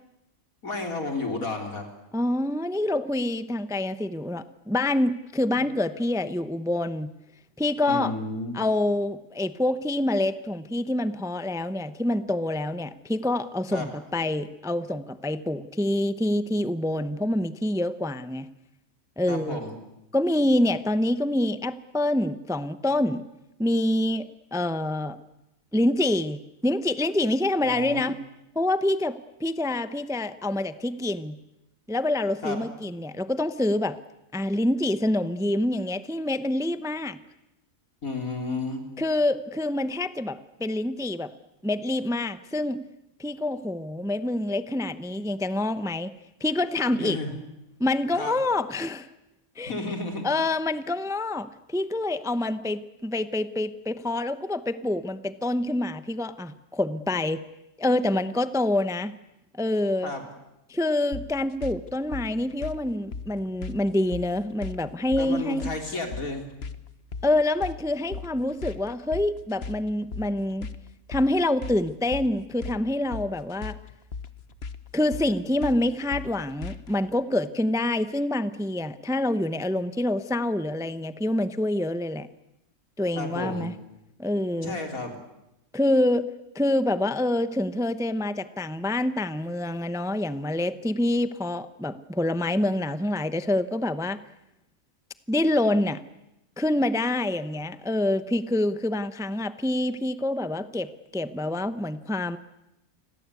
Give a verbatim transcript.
ไม่ครับผมอยู่อุดรครับอ๋อนี่เราคุยทางไกลกันสิอยู่หรอบ้านคือบ้านเกิดพี่อะอยู่อุบลพี่ก็อืเอามไอ้พวกที่เมล็ดของพี่ที่มันเพาะแล้วเนี่ยที่มันโตแล้วเนี่ยพี่ก็เอาครับส่งกลับไปเอาส่งกลับไปปลูกที่ที่ที่อุบลเพราะมันมีที่เยอะกว่าไงเออครับผมก็มีเนี่ยตอนนี้ก็มีแอปเปิลสองต้นมีเอ่อลิ้นจี่ลิ้นจี่ลิ้นจี่ไม่ใช่ธรรมอ๋อดาด้วยนะเพราะว่าพี่จะพี่จะพี่จะเอามาจากที่กิน แล้วเวลาเราซื้อมากิครับนเนี่ยเราก็ต้องซื้อแบบอ่าลิ้นจี่สนมยิ้มอย่างเงี้ยที่เม็ดมันรีบมากอืมคือคือมันแทบจะแบบเป็นลิ้นจี่แบบเม็ดรีบมากซึ่งพี่ก็โอ้โหเม็ดมึงเล็กขนาดนี้ยังจะงอกไหมพี่ก็ทำอีกมันก็ครับ งอก เออมันก็งอกพี่ก็เลยเอามันไปไปไปไปไปเพาะแล้วก็แบบไปปลูกมันเป็นต้นขึ้นมาพี่ก็อ่ะขนไปเออแต่มันก็โตนะเออครับคือการปลูกต้นไม้นี่พี่ว่ามันมันมันดีเนอะมันแบบให้แล้วมันให้คลายเครียดเลยเออแล้วมันคือให้ความรู้สึกว่าเฮ้ยแบบมันมันทำให้เราตื่นเต้นคือทำให้เราแบบว่า คือสิ่งที่มันไม่คาดหวังมันก็เกิดขึ้นได้ซึ่งบางทีอ่ะถ้าเราอยู่ในอารมณ์ที่เราเศร้าหรืออะไรเงี้ยพี่ว่ามันช่วยเยอะเลยแหละตัวเอครับผมงว่าไหมเออใช่ครับคือคือแบบว่าเออถึงเธอจะมาจากต่างบ้านต่างเมืองอะเนาะอย่างเมล็ดที่พี่เพาะแบบผลไม้เมืองหนาวทั้งหลายแต่เธอก็แบบว่าดิ้นรนอะขึ้นมาได้อย่างเงี้ยเออพี่คือคือบางครั้งอะพี่พี่ก็แบบว่าเก็บเก็บแบบว่าเหมือนความ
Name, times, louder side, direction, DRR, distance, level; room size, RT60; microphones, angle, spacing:
voice 1, 0.6-1.9 7.9-8.6 13.7-13.9 19.3-19.8 27.6-28.0 32.4-32.6 38.0-38.8 46.9-47.3 48.1-48.3 49.7-50.3 60.0-60.2 65.2-66.5 83.2-83.7 84.6-85.1, left 3 dB, 80° left, 4 dB, 4.2 m, -32 dB
voice 2, 2.1-7.1 7.6-8.1 8.5-18.5 19.2-19.6 20.1-23.2 23.6-25.2 25.7-28.2 28.5-31.4 31.9-34.0 34.3-37.2 39.0-41.3 41.6-42.8 43.2-46.1 46.4-47.2 47.8-49.1 49.6-49.7 50.2-57.4 57.8-59.1 59.6-60.1 60.7-65.7 67.2-70.7 71.1-73.8 74.9-82.3 83.0-83.7 84.2-84.7 85.7-86.3 86.5-94.2 95.3-96.0 96.6-102.4, left 1 dB, 5° right, 13 dB, 0.6 m, -26 dB
sound 1, 61.1-77.0, left 5 dB, 50° left, 1.4 m, -38 dB
29.0 x 21.5 x 8.3 m, 0.90 s
omnidirectional pair, 1.4 m